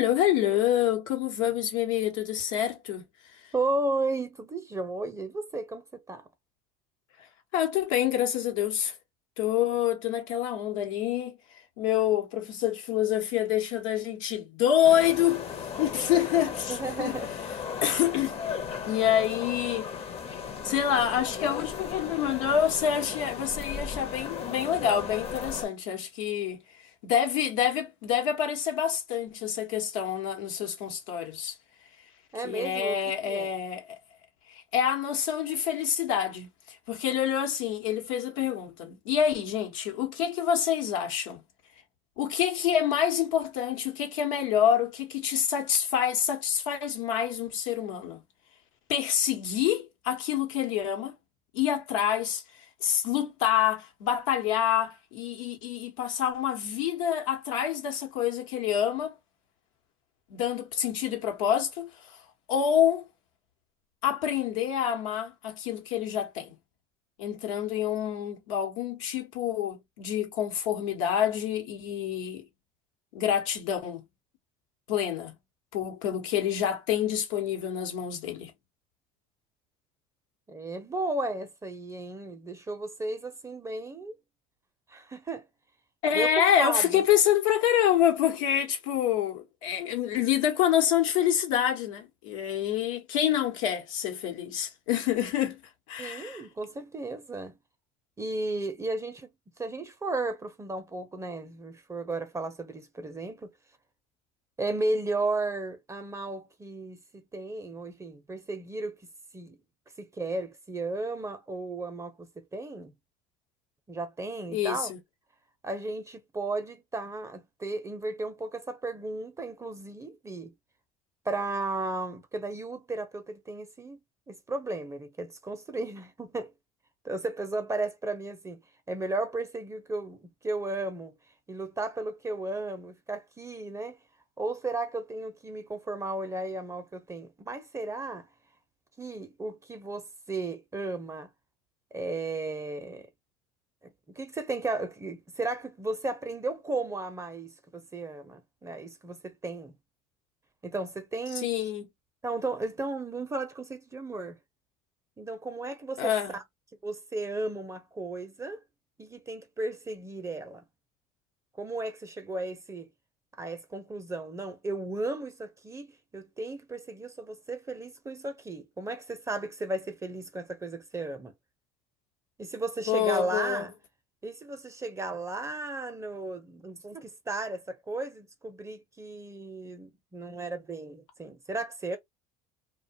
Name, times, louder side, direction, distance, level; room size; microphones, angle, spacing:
voice 1, 0.0-3.0 3.3-3.5 7.5-8.9 9.4-15.5 15.8-17.2 17.8-18.4 18.9-19.9 20.6-26.6 27.0-31.6 32.4-34.0 34.5-41.4 42.2-48.2 48.9-51.1 51.5-52.4 52.8-59.2 60.3-62.1 62.5-63.1 64.0-66.6 67.2-72.5 73.1-74.0 74.9-75.4 75.7-78.5 86.0-95.6 95.9-96.5 114.5-115.0 151.3-151.8 156.0-156.4 172.9-173.7, left 10 dB, 85° left, 1.0 m, -27 dB
voice 2, 3.5-6.3 16.7-17.3 32.3-33.5 80.5-84.2 84.9-85.4 86.1-87.0 96.0-97.6 98.2-99.3 99.6-103.5 104.6-109.0 109.3-109.6 110.0-112.9 113.9-114.9 115.6-120.5 121.2-124.0 124.3-126.5 127.0-128.6 128.9-131.2 131.5-134.0 134.4-138.3 139.0-141.3 141.9-143.1 143.8-149.7 150.6-151.5 152.2-154.4 155.2-156.4 156.8-158.6 159.0-160.6 161.6-162.9 163.4-165.9 166.1-171.3 172.4-173.7 174.2-182.0, right 2 dB, 20° right, 0.5 m, -34 dB
sound 1, 14.8-25.7, left 6 dB, 35° left, 0.6 m, -36 dB
2.4 x 2.2 x 2.7 m
supercardioid pair, 90°, 17 cm